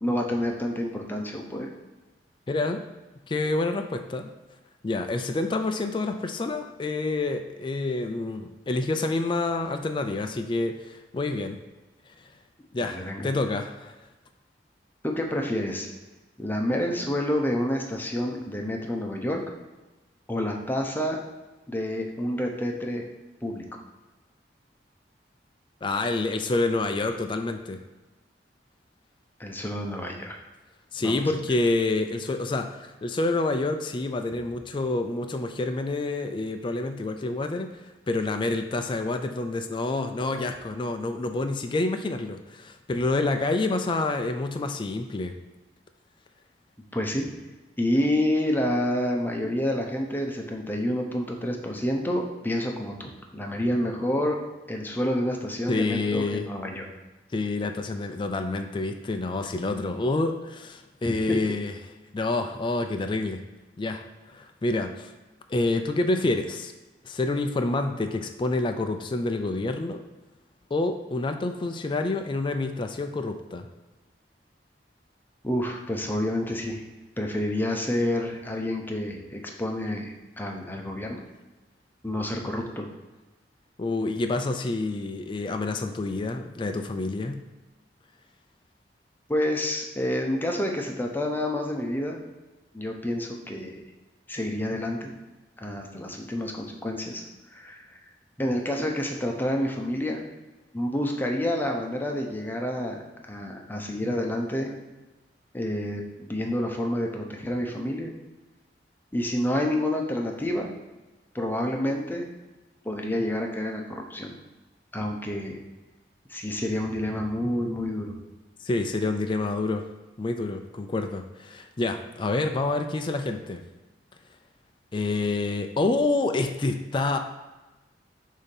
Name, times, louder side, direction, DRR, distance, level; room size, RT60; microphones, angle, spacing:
voice 1, 0.0-1.7 12.8-13.3 15.0-15.9 16.4-19.4 20.3-21.2 21.7-23.0 23.4-23.6 29.4-30.4 31.0-31.2 46.9-47.3 47.8-54.4 54.7-56.9 61.0-61.4 75.4-76.8 77.2-81.2 82.0-82.9 89.3-92.2 92.7-93.8 94.3-95.1 95.6-97.2 97.5-97.8 98.4-100.2 100.7-104.7 105.5-108.1 109.1-110.7 111.3-112.3 112.8-114.4 114.9-115.6 116.3-118.1, left 1 dB, 10° left, 2 dB, 0.7 m, -28 dB
voice 2, 2.5-2.9 3.3-4.3 4.8-11.6 12.7-13.9 25.8-27.8 30.9-45.3 55.7-56.5 57.3-61.7 62.1-63.4 63.8-65.1 65.5-66.7 67.0-70.0 70.7-73.7 83.8-87.4 118.6-119.8 120.2-123.6 124.9-127.2, left 2 dB, 30° left, 6 dB, 0.4 m, -28 dB
6.9 x 2.8 x 5.3 m, 1.1 s
head